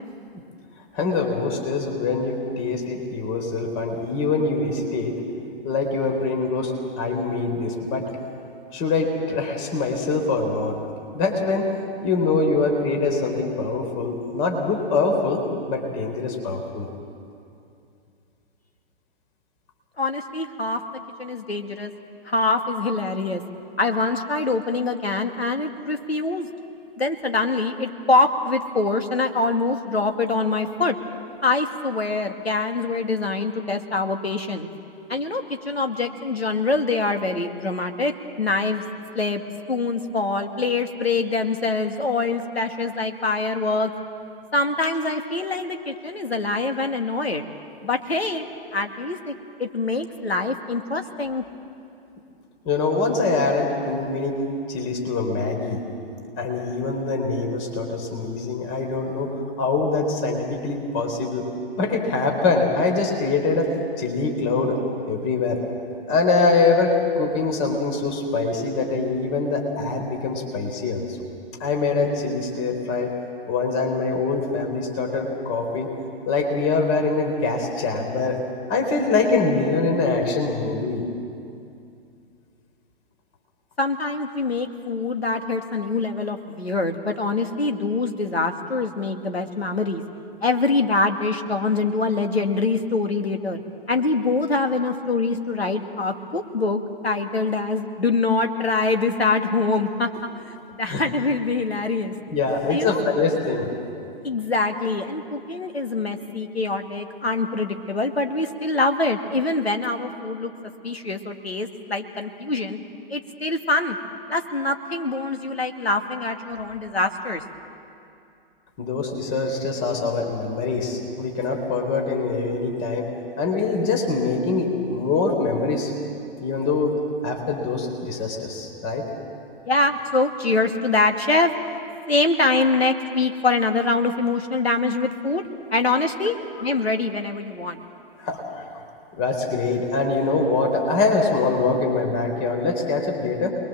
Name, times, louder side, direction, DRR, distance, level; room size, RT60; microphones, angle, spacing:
voice 1, 0.9-5.2 5.6-8.1 8.7-10.8 11.1-11.7 12.0-16.9 52.7-54.4 54.7-55.8 56.4-61.5 61.8-63.7 64.0-64.8 65.1-65.6 66.1-71.2 71.6-73.1 73.5-75.9 76.3-78.4 78.7-81.0 100.8-101.0 102.3-103.7 118.8-123.1 123.4-125.9 126.4-127.0 127.2-129.0 138.2-138.8 139.2-143.5, left 3 dB, 35° left, 3 dB, 4.0 m, -24 dB
voice 2, 20.0-20.8 21.2-21.9 22.3-23.4 23.8-26.5 27.0-31.0 31.4-34.7 35.1-38.8 39.1-39.4 39.7-43.9 44.5-47.4 47.8-48.5 48.7-49.3 49.6-51.4 83.8-90.0 90.4-93.6 93.9-100.3 100.8-102.1 102.7-103.0 104.2-110.5 110.8-112.8 113.1-114.0 114.3-117.4 129.7-131.5 132.1-135.4 135.7-137.8, left 3 dB, 85° left, 5 dB, 2.2 m, -24 dB
28.0 x 22.0 x 7.6 m, 2.5 s
figure-of-eight pair, 115°, 30 cm